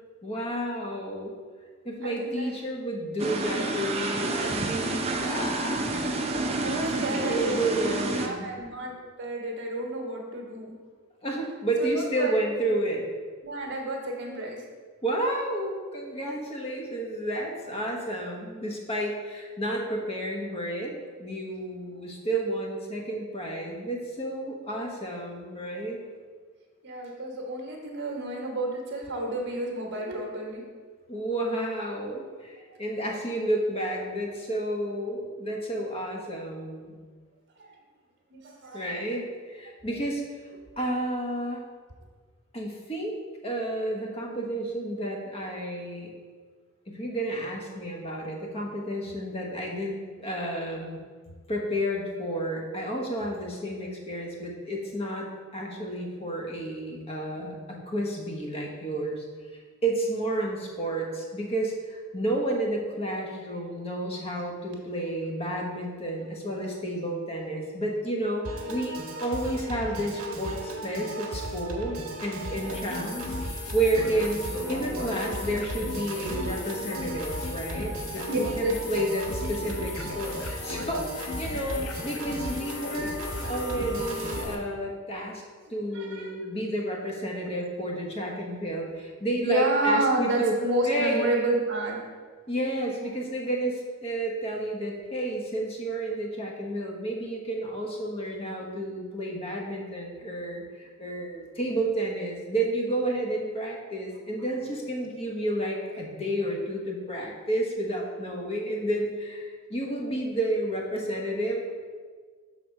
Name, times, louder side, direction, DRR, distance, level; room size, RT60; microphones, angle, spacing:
voice 1, 0.2-1.3 1.8-6.1 7.1-8.5 11.2-13.1 15.0-26.0 31.1-36.9 38.7-40.2 40.8-41.6 42.5-43.2 43.4-46.1 46.9-51.0 51.5-55.3 55.5-59.2 59.8-73.4 73.7-83.2 83.5-85.4 85.7-90.6 90.9-91.3 92.5-111.7, right 1 dB, 25° left, 0 dB, 1.1 m, -31 dB
voice 2, 2.0-2.5 6.6-7.5 8.2-8.9 9.2-10.7 11.8-12.3 13.4-14.6 26.8-30.6 32.7-32.8 37.6-37.8 38.3-39.1 78.1-79.1 85.9-86.3 89.4-92.0, right 2 dB, 55° right, 0 dB, 1.4 m, -30 dB
sound 1, 3.2-8.3, right 2 dB, 30° right, 0.6 m, -29 dB
Piano / Organ, 68.4-84.4, right 1 dB, 70° right, 1.4 m, -36 dB
sound 2, 72.6-84.5, left 3 dB, 75° left, 0.8 m, -37 dB
6.4 x 3.9 x 6.0 m, 1.5 s
head